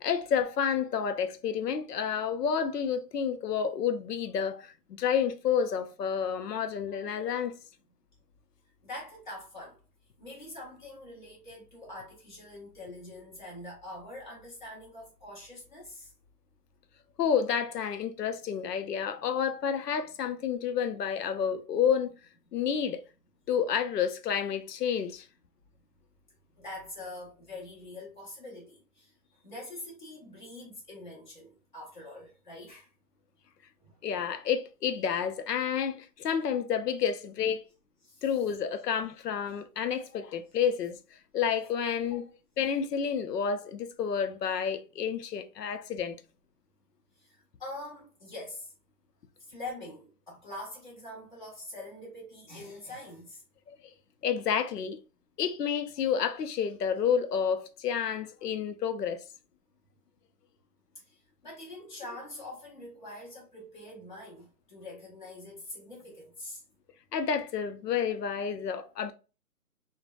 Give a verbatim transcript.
It's a fun thought experiment. Uh, what do you think wo- would be the driving force of uh, modern renaissance? That's a tough one. Maybe something related to artificial intelligence and our understanding of cautiousness? Oh, that's an interesting idea. Or perhaps something driven by our own need to address climate change. That's a very real possibility. Necessity breeds invention, after all, right? Yeah, it, it does. And sometimes the biggest breakthroughs come from unexpected places, like when penicillin was discovered by ancient accident. Um, yes. Fleming, a classic example of serendipity in science. Exactly. It makes you appreciate the role of chance in progress. But even chance often requires a prepared mind to recognize its significance. And that's a very wise uh,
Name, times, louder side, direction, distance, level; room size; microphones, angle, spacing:
voice 1, 0.0-7.5 17.2-22.1 22.5-23.0 23.5-25.2 34.0-37.6 38.2-41.0 41.3-42.2 42.6-46.2 53.7-53.8 54.2-55.0 55.4-59.2 67.1-69.1, left 7 dB, 85° left, 0.6 m, -30 dB
voice 2, 8.8-9.8 10.2-16.1 26.6-32.9 33.8-33.9 38.0-38.2 47.2-48.7 49.5-53.4 61.1-61.2 61.4-66.6, left 1 dB, 30° left, 1.1 m, -44 dB
3.3 x 2.1 x 2.3 m
hypercardioid pair, 180°, 47 cm